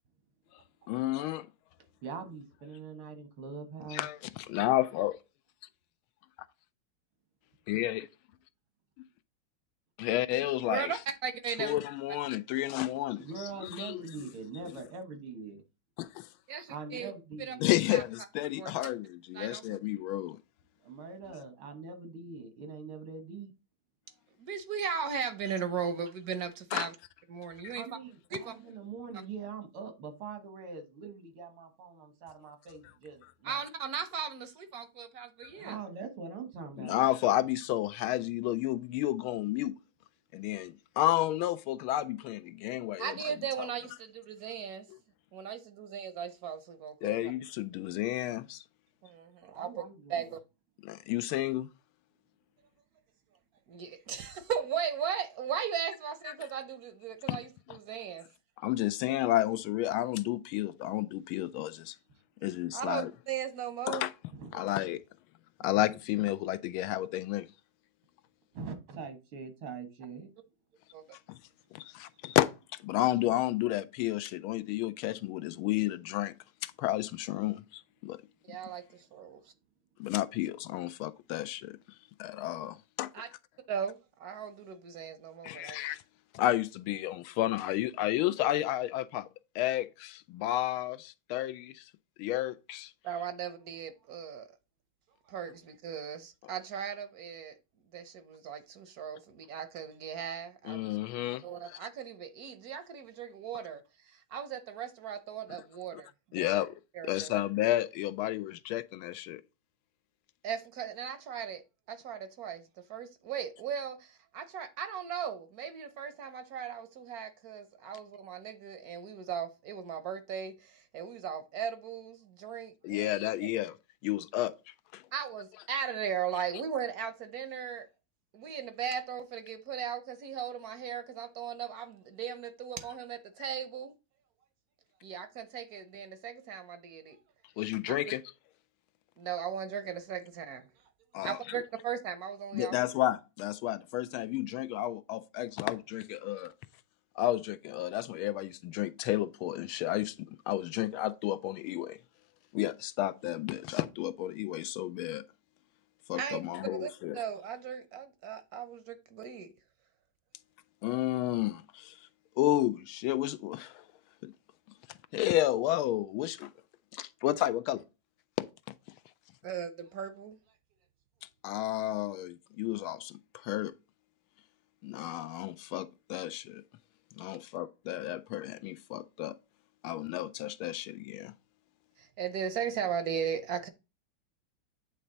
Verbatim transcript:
Mm-hmm. Y'all be spending the night in Clubhouse? Nah, fuck. Yeah. Yeah, it was like, Girl, like two in the morning, three in the morning. Girl, never did. Never, ever did. Yes, I never did. Yeah, the steady arguing, G. That shit had me rolling. Murder, I never did. It ain't never that deep. Bitch, we all have been in a row, but we've been up to five in the morning. You ain't I mean, five in the morning. Yeah, I'm up, but Father Rez literally got my phone on the side of my face. Just oh no, not falling asleep on Clubhouse, but yeah. Oh, that's what I'm talking about. Nah, for I be so hazy. Look, you you'll go on mute, and then I don't know, for cause I be playing the game while I did that when I used to do the Zans. When I used to do Zans, I used to fall asleep on Clubhouse. Yeah, you used to do Zans. Mm-hmm. I'll bring it back up. You single? Yeah. Wait, what? Why you asking my single? Because I do because I used to do Zans. I'm just saying, like on some real, I don't do pills. I don't do pills though. It's just, it's just I like. I don't do Zans no more. I like, I like a female who like to get high with their nigga. Type shit, type shit. But I don't do, I don't do that pill shit. The only thing you'll catch me with is weed or drink, probably some shrooms. But yeah, I like the shrooms. But not pills. I don't fuck with that shit at all. I know. I don't do the Bazans no more. I used to be on fun. I used, I used to. I I, I pop X, Boss, thirties, Yerks. No, I never did uh, perks because I tried them and that shit was like too strong for me. I couldn't get high. I, mm-hmm. was, I couldn't even eat. Gee, I couldn't even drink water. I was at the restaurant throwing up water. Yeah, that's how bad your body was rejecting that shit. That's because, and I tried it. I tried it twice. The first, wait, well, I tried, I don't know. Maybe the first time I tried it, I was too high because I was with my nigga and we was off, it was my birthday, and we was off edibles, drink. Yeah, that, yeah, you was up. I was out of there. Like, we went out to dinner. We in the bathroom for to get put out because he holding my hair because I'm throwing up. I'm damn near threw up on him at the table. Yeah, I couldn't take it. Then the second time I did it. Was you drinking? No, I wasn't drinking the second time. Uh, I was drinking the first time. I was only. Yeah, that's why. That's why. The first time you drink, I was off exit. I was drinking. Uh, I was drinking. Uh, that's when everybody used to drink Taylor Port and shit. I used to. I was drinking. I threw up on the E-way. We had to stop that bitch. I threw up on the E-way so bad. Fucked up my whole shit. No, I drink. I, I I was drinking league. Mmm. Oh shit. What's hell? Whoa. Which? What type? What color? Uh, the purple. Oh, you was off some perp. Nah, I don't fuck with that shit. I don't fuck with that. That perp had me fucked up. I would never touch that shit again. And then the second time I did it, I could.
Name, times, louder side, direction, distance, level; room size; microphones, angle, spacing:
voice 1, 0.9-1.5 3.9-4.2 4.5-5.1 7.7-8.1 10.0-10.9 11.6-13.3 13.8-14.0 14.7-14.8 17.6-20.4 26.7-26.9 36.8-39.7 40.3-43.3 43.6-43.7 47.0-48.6 50.8-51.7 57.3-57.4 57.7-57.8 58.6-61.9 62.4-63.1 63.9-64.1 64.5-65.0 65.6-67.5 71.3-71.4 71.7-72.5 72.8-76.3 76.6-78.2 78.5-78.6 80.0-81.8 82.2-83.1 85.4-86.0 86.3-89.3 89.5-91.8 92.2-92.9 100.6-101.8 105.9-106.0 106.3-106.7 107.0-109.4 122.8-123.8 124.0-124.5 124.9-125.0 137.6-138.2 141.1-141.4 142.5-146.5 147.2-152.0 152.5-155.2 156.1-157.2 160.8-162.0 162.4-163.8 164.2-164.3 165.1-166.5 166.9-167.8 171.4-173.7 174.8-176.6 177.2-179.3 179.8-181.3, left 15 dB, 85° left, 1.4 m, -31 dB
voice 2, 2.0-4.1 13.2-15.6 16.7-17.7 20.8-23.5 27.8-33.6 35.5-37.1 49.5-50.3 64.3-64.9 65.6-65.9 68.5-70.3, right 5 dB, 90° right, 2.2 m, -43 dB
voice 3, 10.7-11.8 16.5-16.7 16.9-17.1 17.4-17.6 17.9-18.0 18.6-18.7 19.3-19.8 24.4-26.9 27.3-27.9 28.3-28.5 33.4-35.8 43.0-44.9 45.3-47.3 49.0-49.8 50.1-50.4 53.7-58.3 62.7-64.1 70.9-71.0 78.5-79.5 83.1-83.3 83.7-85.8 93.0-94.5 95.3-97.5 97.9-100.9 101.4-106.6 106.9-107.4 110.4-111.6 111.9-123.1 123.4-123.5 125.1-127.9 128.3-133.9 135.0-137.2 137.9-138.0 139.2-140.6 141.2-142.8 156.1-159.5 169.4-170.4 182.0-183.7, right 8 dB, 65° right, 1.0 m, -37 dB
8.4 x 3.3 x 3.9 m
omnidirectional pair, 2.2 m